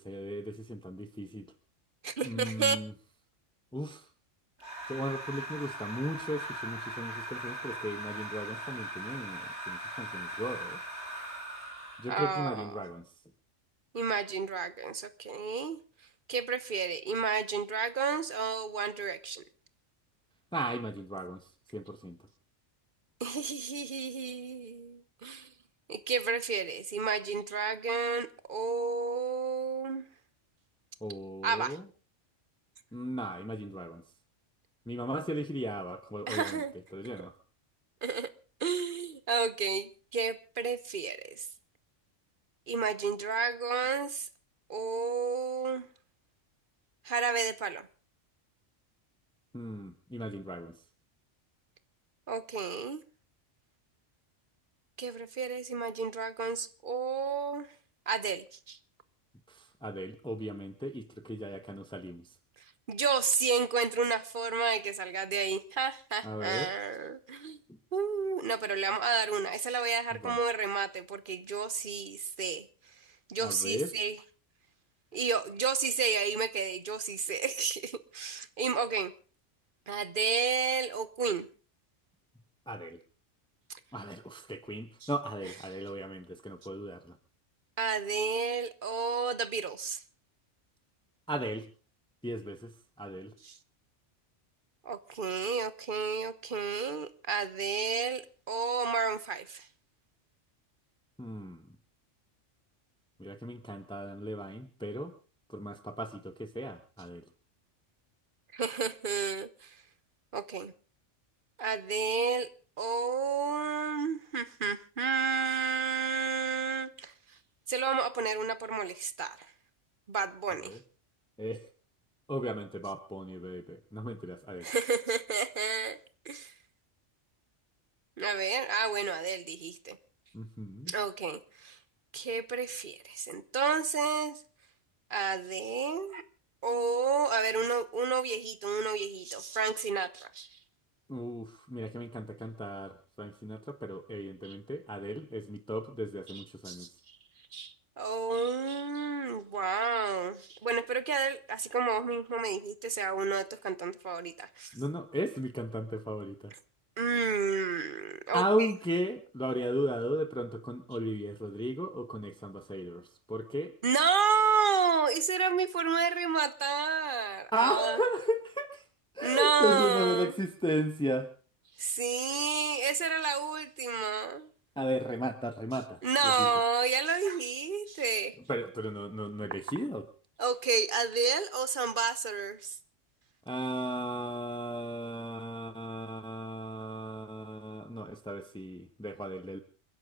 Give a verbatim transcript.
Qué decisión tan difícil. Mm, uf. Que One Republic me gusta mucho, escuché muchísimas sus canciones, pero es que Imagine Dragons también tiene, tiene sus canciones God, ¿eh? Yo creo que Imagine Ah, Dragons. Imagine Dragons, ok. ¿Qué prefiere? ¿Imagine Dragons o One Direction? Ah, Imagine Dragons, cien por ciento. ¿Qué prefieres? ¿Imagine Dragon o ABBA? O... Nah, Imagine Dragons. Mi mamá sí elegiría ABBA, como- obviamente, pero yo no. Ok, ¿qué prefieres? ¿Imagine Dragons o Jarabe de Palo? Mm, Imagine Dragons. Ok, ¿qué prefieres? ¿Imagine Dragons o Adele? Adele, obviamente, y creo que ya de acá no salimos. Yo sí encuentro una forma de que salgas de ahí. A ver, Uh, no, pero le vamos a dar una. Esa la voy a dejar como va. de remate porque yo sí sé. Yo A sí ver. sé. Y yo, yo sí sé, y ahí me quedé. Yo sí sé. Y, ok. Adele o Queen. Adele. Adele, uff, qué Queen. No, Adele, Adele, obviamente, es que no puedo dudarlo. Adele o The Beatles. Adele, diez veces, Adele. Ok, ok, ok. Adele o Maroon five. Hmm, Mira que me encanta Adam Levine, pero por más papacito que sea, Adele. Ok. Adele o... Se lo vamos a poner una por molestar. Bad A Bunny. ver. Eh, obviamente Bad Bunny, baby. No mentiras, Adele. A ver, ah, bueno, Adele dijiste. Ujú. Ok, ¿qué prefieres? Entonces, Adele o, a ver, uno, uno viejito, uno viejito, Frank Sinatra. Uf, mira que me encanta cantar Frank Sinatra, pero evidentemente Adele es mi top desde hace muchos años. Oh, wow. Bueno, espero que Adele, así como vos mismo me dijiste, sea uno de tus cantantes favoritas. No, no, es mi cantante favorita. Mm, ok. Aunque lo habría dudado de pronto con Olivia Rodrigo o con Ex Ambassadors. ¿Por qué? No, esa era mi forma de rematar. ¡Ah! Ah, Perdóname la no. existencia. Sí, esa era la última. A ver, remata, remata. Decime. No, ya lo dijiste. Pero, pero no, no, no he elegido. Ok, Adele o Ambassadors. Ah, no, esta vez sí dejo a Adele.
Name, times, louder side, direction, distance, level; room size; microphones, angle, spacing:
voice 1, 0.0-1.5 2.2-2.9 3.7-4.0 4.9-10.8 12.0-13.0 20.5-22.2 31.0-31.8 32.9-34.0 34.9-36.6 36.9-37.4 49.5-50.8 59.5-62.2 66.2-66.7 70.2-70.4 73.4-73.9 82.7-83.0 83.9-87.2 91.3-91.6 92.2-92.7 93.0-93.3 101.2-101.7 103.2-105.1 105.5-107.2 120.6-120.8 121.4-121.7 122.3-124.7 130.3-130.9 141.1-146.9 154.7-156.5 158.3-163.7 167.5-168.8 169.1-171.3 174.8-176.5 178.5-180.1 183.5-189.6, right 1 dB, 5° left, 1.2 m, -35 dB
voice 2, 2.0-2.8 12.1-12.7 13.9-15.8 16.3-19.4 23.2-25.5 25.9-30.0 31.4-31.8 36.3-36.7 38.0-38.3 38.6-41.5 42.7-44.3 44.7-45.9 47.0-47.9 52.3-53.0 55.0-57.7 58.1-58.8 62.9-67.6 67.9-72.7 73.3-74.2 75.1-79.1 79.9-81.5 83.7-83.8 85.0-85.1 87.8-90.0 93.4-93.6 94.8-99.7 108.5-109.8 110.3-110.7 111.6-112.5 112.8-117.1 117.7-119.5 120.1-120.8 124.6-126.0 126.2-126.5 128.2-130.0 130.9-131.8 132.1-134.4 135.1-136.2 136.6-140.6 144.4-144.6 146.3-147.2 147.5-154.7 157.0-158.7 163.8-168.0 169.2-170.3 171.8-174.5 176.0-178.4 180.4-182.8, right 5 dB, 45° right, 1.2 m, -31 dB
Breathing Out, 4.6-12.2, right 1 dB, 60° right, 5.3 m, -40 dB
29.0 x 10.5 x 3.8 m
omnidirectional pair, 1.3 m